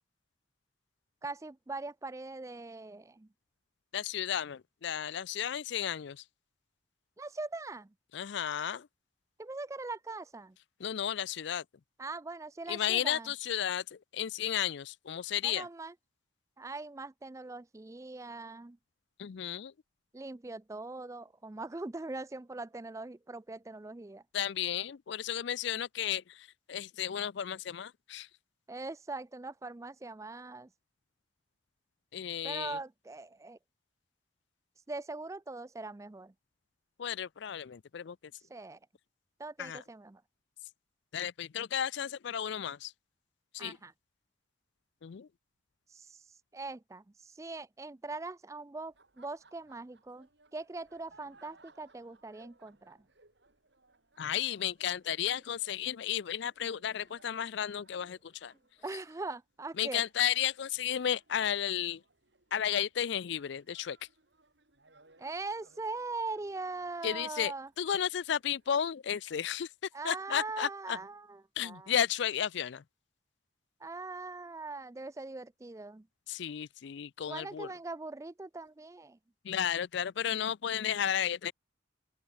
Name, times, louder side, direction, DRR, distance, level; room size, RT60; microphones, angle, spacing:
voice 1, 1.2-3.3 7.2-7.9 9.4-10.6 12.0-13.3 15.4-15.9 16.6-18.8 20.1-24.2 28.7-30.7 32.4-33.6 34.9-36.3 38.5-38.8 39.4-40.2 43.6-43.9 45.9-46.2 46.5-53.0 58.8-60.0 65.2-67.7 69.9-71.9 73.8-76.1 77.3-79.2, right 3 dB, 15° right, 0.3 m, -41 dB
voice 2, 3.9-6.2 8.1-8.9 10.8-11.6 12.7-15.7 19.2-19.7 24.3-28.3 32.1-32.8 37.0-38.2 39.6-39.8 41.1-42.9 43.5-43.8 45.0-45.3 54.2-58.5 59.8-62.0 62.5-64.0 67.0-69.7 70.0-71.0 71.6-72.8 76.3-77.7 79.4-81.5, left 9 dB, 60° left, 0.4 m, -33 dB
Laughter, 48.9-68.7, right 3 dB, 55° right, 3.0 m, -66 dB
Laughter 2, 56.5-59.6, equal, 5° left, 7.0 m, -75 dB
open air
head